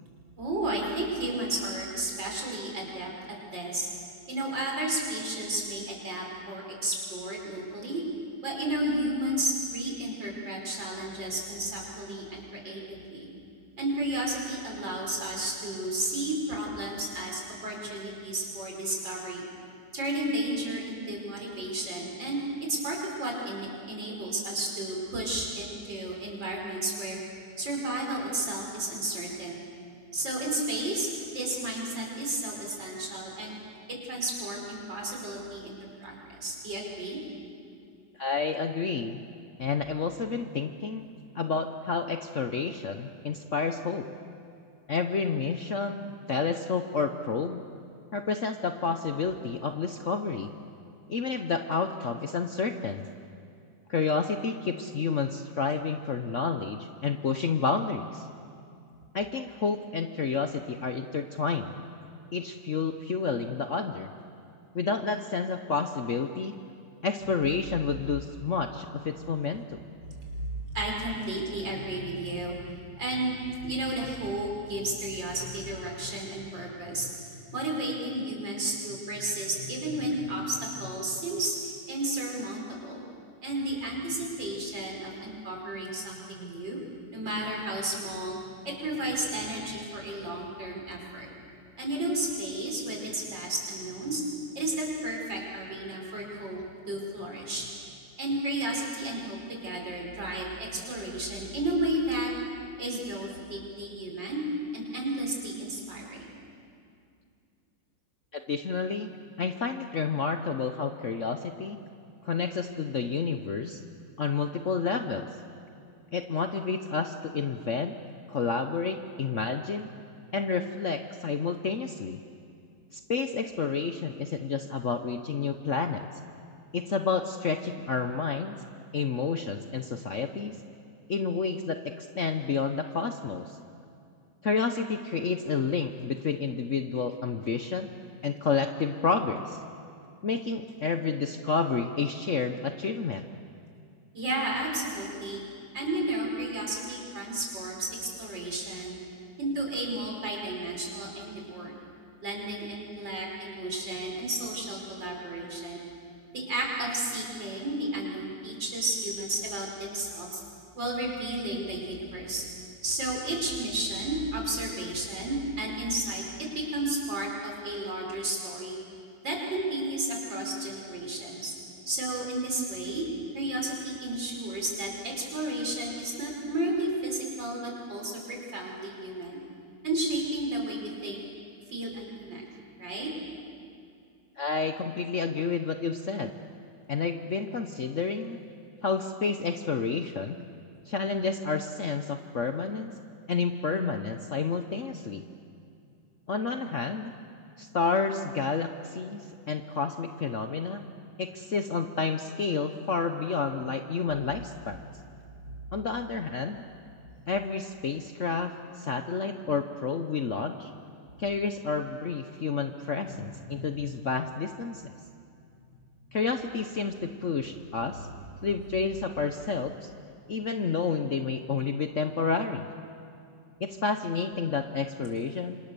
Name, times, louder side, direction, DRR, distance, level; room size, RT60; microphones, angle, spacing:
voice 1, 0.4-3.1 3.5-3.9 4.3-8.0 8.4-13.3 13.8-19.4 19.9-22.4 22.7-27.2 27.6-29.6 30.1-33.6 34.1-37.2 70.0-77.1 77.5-83.0 83.4-86.8 87.1-88.4 88.6-91.3 91.8-94.2 94.5-96.6 96.9-97.7 98.2-100.5 100.9-102.3 102.8-104.4 104.7-106.3 144.1-145.4 145.7-149.0 149.4-151.7 152.2-155.8 156.3-160.4 160.8-162.4 162.8-166.2 166.5-168.8 169.2-171.5 171.9-173.1 173.3-179.4 179.8-181.2 181.7-182.4 182.8-183.1 205.4-205.5 213.5-213.7, right 1 dB, 65° right, -1 dB, 5.9 m, -32 dB
voice 2, 38.2-39.2 39.6-41.1 41.3-44.1 44.9-47.6 48.1-50.5 51.1-53.1 53.9-58.3 59.1-61.8 62.3-64.1 64.7-66.5 67.0-69.8 108.3-109.1 109.4-111.8 112.2-113.8 114.2-115.3 116.1-118.0 118.3-119.9 120.3-122.2 122.9-126.0 126.7-128.6 128.9-130.6 131.1-133.6 134.4-137.9 138.2-139.6 140.2-143.3 184.4-186.3 186.9-188.4 188.8-190.4 190.9-192.9 193.3-195.2 196.3-197.1 197.6-200.8 201.2-204.8 205.7-206.6 207.3-210.7 211.2-214.9 216.1-218.1 218.4-219.8 220.3-222.7 223.6-225.6, left 5 dB, 55° left, 7 dB, 0.9 m, -30 dB
28.0 x 26.0 x 6.8 m, 2.4 s
omnidirectional pair, 2.1 m